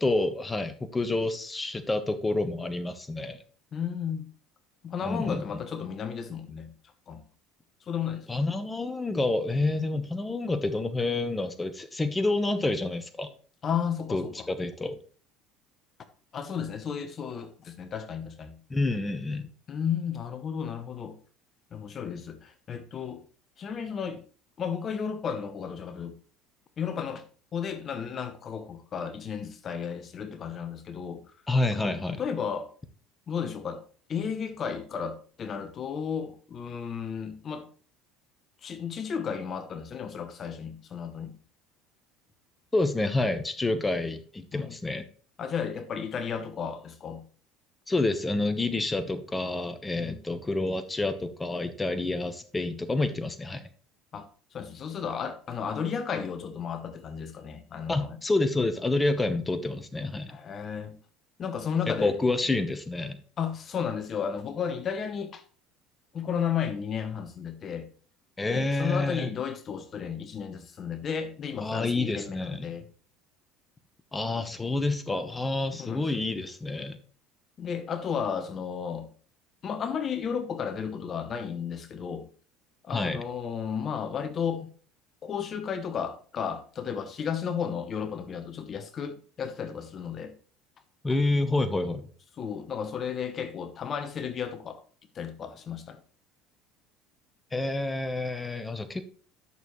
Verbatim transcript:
と、はい、北上したところもありますね。うん。パナマ運河ってまたちょっと南ですもんね、若干。そうでもないです。パナマ運河、えー、でもパナマ運河ってどの辺なんですかね。せ赤道のあたりじゃないですか。ああ、そっかどっちそっか。かというと。あ、そうですね。そういう、そうですね。確かに確かに。うんうんうーん、なるほど、なるほど。面白いです。えっと、ちなみにその、まあ、僕はヨーロッパの方がどちらかというと、ヨーロッパの方で何、何カ国かいちねんずつ滞在してるって感じなんですけど、うん。はいあの、はいはい。例えば、どうでしょうか。エーゲ海からってなると、うーん、まあ、ち地中海もあったんですよね、おそらく最初に、その後に。そうですね、はい。地中海行ってうん。ますね。あ、じゃあ、やっぱりイタリアとかですか？そうです。あの、ギリシャとか、えっと、クロアチアとか、イタリア、スペインとかも行ってますね。はい。あ、そうです。そうすると、あ、あの、アドリア海をちょっと回ったって感じですかね。ああ、の、そうです、そうです。アドリア海も通ってますね。はい。へえ。なんかそのやっぱお中で、詳しいんですね。あ、そうなんですよ。あの、僕はねイタリアにコロナ前ににねんはん住んでて、で、その後にえドイツとオーストラリアにいちねんずつ住んでて、で、今フラああ、ンスいいで2年目なんすね。で、ああ、そうですか。ああ、すそうなんですよ。ごいいいですね。で、あとは、その、まあ、あんまりヨーロッパから出ることがないんですけど、あはい。のまあ、割と講習会とかが、例えば東の方のヨーロッパの国だとちょっと安くやってたりとかするので、ええ、はいはいはい。そう、だからそれで結構たまにセルビアとか行ったりとかしましたね。ええ、あ、じゃあ結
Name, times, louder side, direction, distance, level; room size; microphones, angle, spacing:
voice 1, 0.0-3.4 5.0-5.4 8.3-13.3 14.1-15.0 18.7-19.5 31.5-32.2 42.7-45.0 47.9-53.7 57.9-60.4 61.9-63.2 68.4-69.3 71.6-72.7 74.1-77.0 82.9-83.2 91.0-92.1 97.5-99.0, left 2 dB, 15° left, 1.0 m, -28 dB
voice 2, 3.7-4.2 4.8-6.7 7.1-7.2 7.9-8.4 13.6-14.5 16.3-18.6 19.7-21.2 21.7-23.2 23.6-24.2 24.6-26.2 26.8-27.3 27.5-31.2 31.7-32.7 33.3-37.7 38.6-41.3 44.5-44.7 45.4-47.3 50.0-50.2 54.1-58.2 60.3-61.0 61.4-62.2 63.4-65.4 66.1-67.9 68.4-72.9 75.7-76.2 77.6-79.1 79.6-82.3 82.9-84.7 85.2-90.3 92.4-94.8 95.1-96.0, left 7 dB, 40° left, 1.0 m, -33 dB
11.0 x 6.5 x 3.1 m
hypercardioid pair, 70°, 0 cm